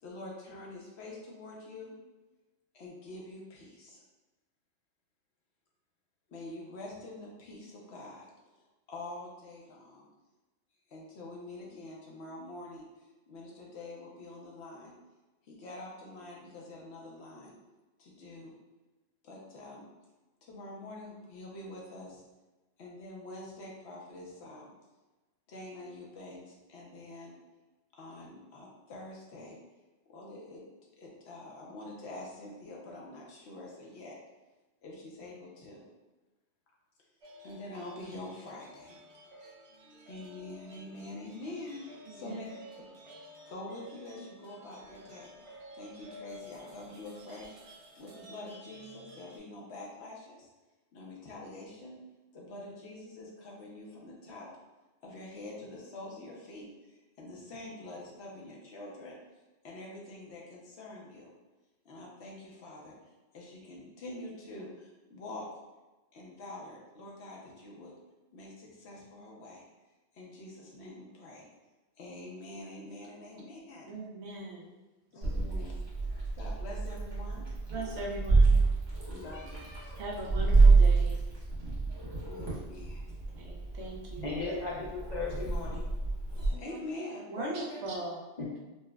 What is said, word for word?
the Lord turn his face toward you and give you peace. May you rest in the peace of God all day long. Until we meet again tomorrow morning, Minister Dave will be on the line. He got off the line because he had another line to do. But um, tomorrow morning, he'll be with us. And then Wednesday, Prophetess um, Dana Eubanks. And then on uh, Thursday, well, it, it, uh, I wanted to ask Cynthia, but I'm not sure as of yet if she's able to. And then I'll be here on Friday. Amen, amen, amen. So may go with you as you go about your day. Thank you, Tracy. I love you afresh with the blood of Jesus. There'll be no backlashes, no retaliation. The blood of Jesus is covering you from the top of your head to the soles of your feet. And the same blood is covering your children and everything that concerns you. And I thank you, Father, as you continue to walk in valor, Lord God, that you would make successful her way. In Jesus' name we pray. Amen, amen, and amen. Amen. Amen. God bless everyone. Bless everyone. Have a wonderful day. Okay, thank you. And just like it was Thursday morning. Amen. Wonderful.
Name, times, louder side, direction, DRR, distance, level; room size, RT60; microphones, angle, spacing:
voice 1, 0.0-1.9 2.7-4.0 6.3-8.3 8.9-10.1 10.9-14.9 15.5-17.5 18.0-18.5 19.2-19.9 20.4-22.2 22.8-24.7 25.5-27.3 27.9-29.6 30.1-30.6 31.0-34.2 34.8-35.8 37.4-39.0 40.0-42.5 43.5-50.5 50.9-52.0 52.3-54.5 55.0-59.2 59.6-61.3 61.8-62.9 63.3-65.5 66.1-67.9 68.3-69.6 70.1-71.4 72.0-73.9 75.1-75.8 76.3-77.4 79.1-79.6 82.3-83.0 86.6-87.8, left 2 dB, 70° left, -2 dB, 1.0 m, -45 dB
sound 1, 37.2-49.4, equal, 50° right, 0.4 m, -52 dB
voice 2, 42.1-42.4 73.9-74.7 77.7-78.6 80.0-81.2 83.4-84.3 86.7-86.8 87.3-88.2, right 2 dB, 75° right, -2 dB, 0.9 m, -39 dB
Meow, 75.2-86.5, right 3 dB, 25° right, 0.9 m, -27 dB
voice 3, 84.2-85.8 88.4-88.6, left 3 dB, 45° left, -5 dB, 0.7 m, -36 dB
4.4 x 2.1 x 2.3 m, 1.1 s
omnidirectional pair, 1.2 m